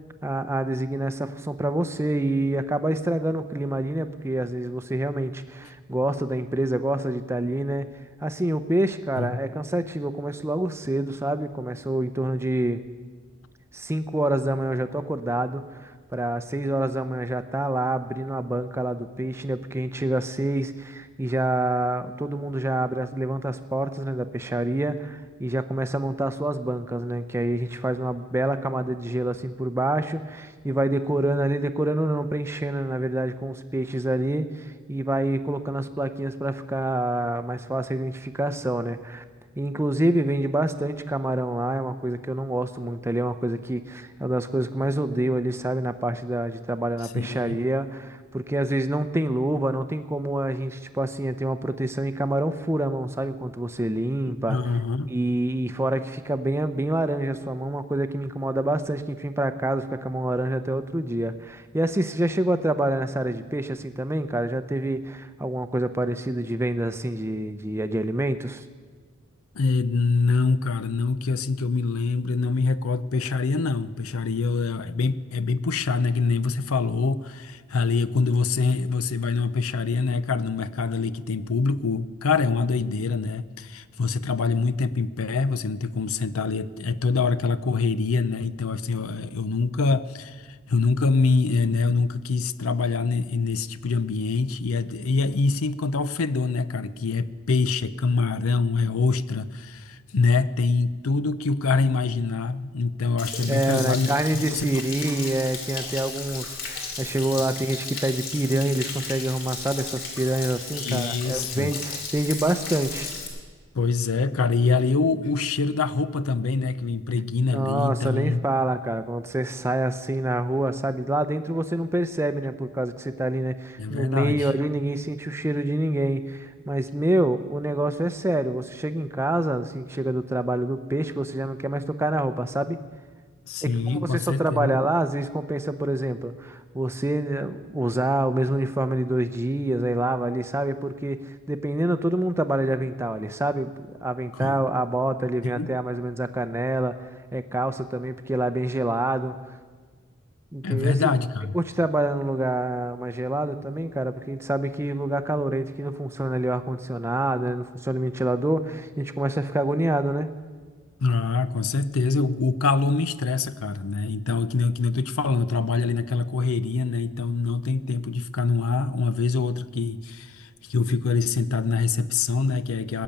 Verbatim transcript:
a, a designar essa função para você e acaba estragando o clima ali, né? Porque às vezes você realmente gosta da empresa, gosta de estar ali, né? Assim, o peixe, cara, é cansativo. Eu começo logo cedo, sabe? Começo em torno de cinco horas da manhã, eu já tô acordado. Para seis horas da manhã já tá lá abrindo a banca lá do peixe, né? Porque a gente chega às seis e já todo mundo já abre, levanta as portas, né, da peixaria e já começa a montar as suas bancas, né? Que aí a gente faz uma bela camada de gelo assim por baixo e vai decorando ali, decorando não, preenchendo na verdade com os peixes ali e vai colocando as plaquinhas para ficar mais fácil a identificação, né? Inclusive vende bastante camarão lá, é uma coisa que eu não gosto muito ali, é uma coisa que é uma das coisas que eu mais odeio ali, sabe, na parte da, de trabalhar na Sim. peixaria, porque às vezes não tem luva, não tem como a gente, tipo assim, ter uma proteção e camarão fura a mão, sabe, enquanto você limpa, uhum. e, e fora que fica bem, bem laranja a sua mão, uma coisa que me incomoda bastante, que a gente vem pra casa, fica com a mão laranja até outro dia. E assim, você já chegou a trabalhar nessa área de peixe assim também, cara? Já teve alguma coisa parecida de venda assim de, de, de alimentos? É, não, cara, não que assim que eu me lembre, não me recordo. Peixaria não, peixaria é bem, é bem puxado, né? Que nem você falou. Ali quando você, você vai numa peixaria, né, cara, no mercado ali que tem público, cara, é uma doideira, né? Você trabalha muito tempo em pé, você não tem como sentar ali, é é toda hora aquela correria, né? Então, assim, eu, eu nunca, eu nunca me, eh, né, eu nunca quis trabalhar ne- nesse tipo de ambiente e, é- e, é- e sem contar o fedor, né, cara, que é peixe, é camarão, é ostra, né? Tem tudo que o cara imaginar. Então, eu acho que é bem É, né? pesado. Carne de Você, siri, é, tem até alguns. Já chegou lá, tem gente que pede piranha, eles conseguem arrumar, sabe, essas piranhas assim, cara. É, isso. vende, vende bastante. Pois é, cara, e ali o, o cheiro da roupa também, né, que impregna ali, Nossa, nem então, fala, cara. Quando você sai assim na rua, sabe? Lá dentro você não percebe, né? Por causa que você tá ali, né? é No meio verdade. ali, ninguém sente o cheiro de ninguém. Mas, meu, o negócio é sério. Você chega em casa, assim, que chega do trabalho do peixe, você já não quer mais tocar na roupa, sabe? É que como Sim, com você só certeza. trabalhar lá, às vezes compensa, por exemplo, você né, usar o mesmo uniforme de dois dias, aí lava ali, sabe? Porque dependendo, todo mundo trabalha de avental ali, sabe? Avental, a bota ali vem até mais ou menos a canela, é calça também, porque lá é bem gelado. É Entendeu? Você, verdade, você cara. curte trabalhar num lugar mais gelado também, cara? Porque a gente sabe que lugar calorento que não funciona ali o ar-condicionado, né? Não funciona o ventilador, a gente começa a ficar agoniado, né? Ah, com certeza. O, o calor me estressa, cara, né? Então, que nem, que nem eu tô te falando, eu trabalho ali naquela correria, né? Então, não tem tempo de ficar no ar. Uma vez ou outra que, que eu fico ali sentado na recepção, né? Que é, que é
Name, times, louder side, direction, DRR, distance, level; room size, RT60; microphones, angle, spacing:
voice 1, 0.2-7.9 8.2-12.8 13.7-39.2 39.6-54.6 55.1-68.6 103.5-113.1 117.5-132.8 133.6-143.7 144.0-147.0 147.3-149.4 150.5-151.1 151.5-160.3, right 1 dB, 10° right, 10 dB, 0.5 m, -27 dB
voice 2, 47.1-47.6 54.5-55.1 69.5-104.8 110.7-111.7 113.7-118.4 123.8-124.5 133.4-134.8 144.4-144.6 145.4-145.7 150.6-151.5 161.0-173.0, left 4 dB, 85° left, 15 dB, 0.6 m, -25 dB
Stream / Splash splatter / Trickle dribble, 103.2-113.3, left 4 dB, 65° left, 3.0 m, -35 dB
20.0 x 6.9 x 8.9 m, 1.5 s
head